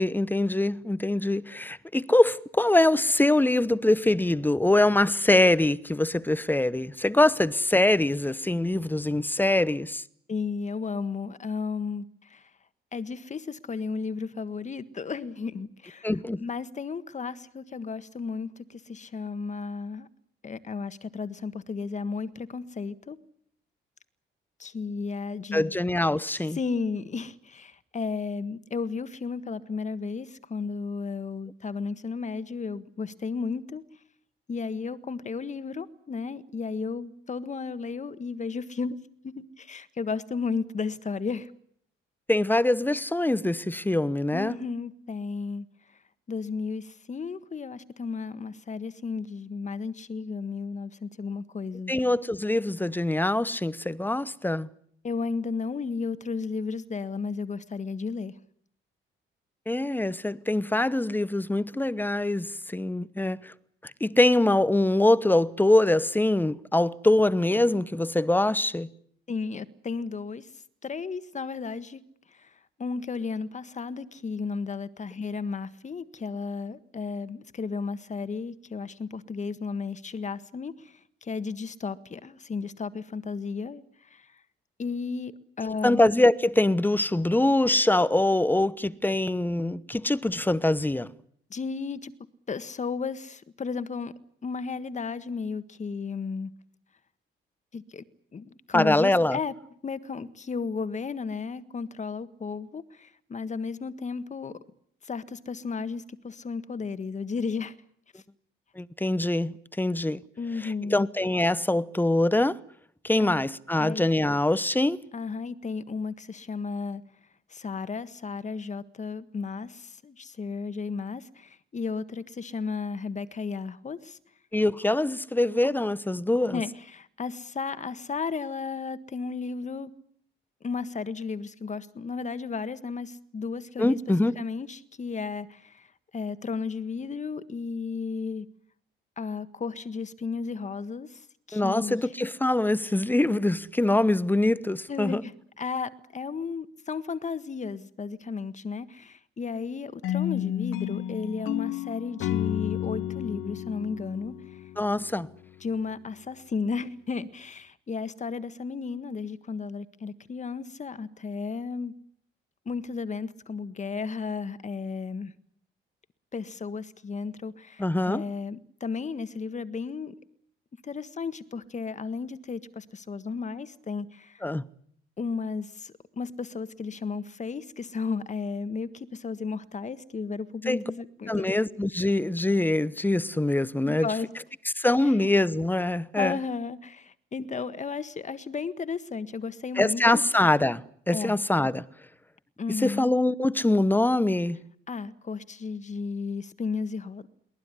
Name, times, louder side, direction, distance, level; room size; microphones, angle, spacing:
voice 1, 0.0-10.0 16.0-16.4 25.5-26.6 42.3-44.6 51.9-54.7 59.7-63.5 64.0-68.9 85.8-91.1 98.7-99.4 108.8-110.2 110.6-112.6 113.0-115.0 124.5-126.6 133.8-134.4 141.5-145.2 154.8-155.3 167.8-168.2 174.4-174.6 180.7-180.8 181.3-184.1 184.8-186.4 189.8-191.8 192.8-194.6, left 1 dB, 10° left, 1.0 m, -24 dB
voice 2, 10.3-12.5 12.9-16.1 16.4-20.1 20.4-23.2 24.6-25.7 26.3-33.8 34.5-39.0 39.2-41.5 44.3-45.6 46.3-51.9 55.0-58.3 69.3-70.5 70.8-72.0 72.3-84.4 84.8-86.0 91.5-92.1 92.5-94.1 94.4-96.5 97.7-98.0 98.3-99.5 99.8-104.5 105.0-107.8 110.4-111.0 113.2-113.4 113.8-114.0 115.1-117.0 117.5-124.2 126.5-129.9 130.6-134.0 134.3-135.9 136.1-138.5 139.2-142.0 144.9-145.3 145.6-154.6 155.6-161.9 162.6-165.3 166.3-170.1 170.8-174.4 175.2-181.4 183.8-184.3 185.0-185.1 186.2-190.2 191.1-191.3 192.6-193.1 194.9-197.3, left 5 dB, 35° left, 1.6 m, -34 dB
sound 1, 150.0-155.2, left 12 dB, 85° left, 1.1 m, -31 dB
23.0 x 18.5 x 9.8 m
cardioid pair, 90°, 20 cm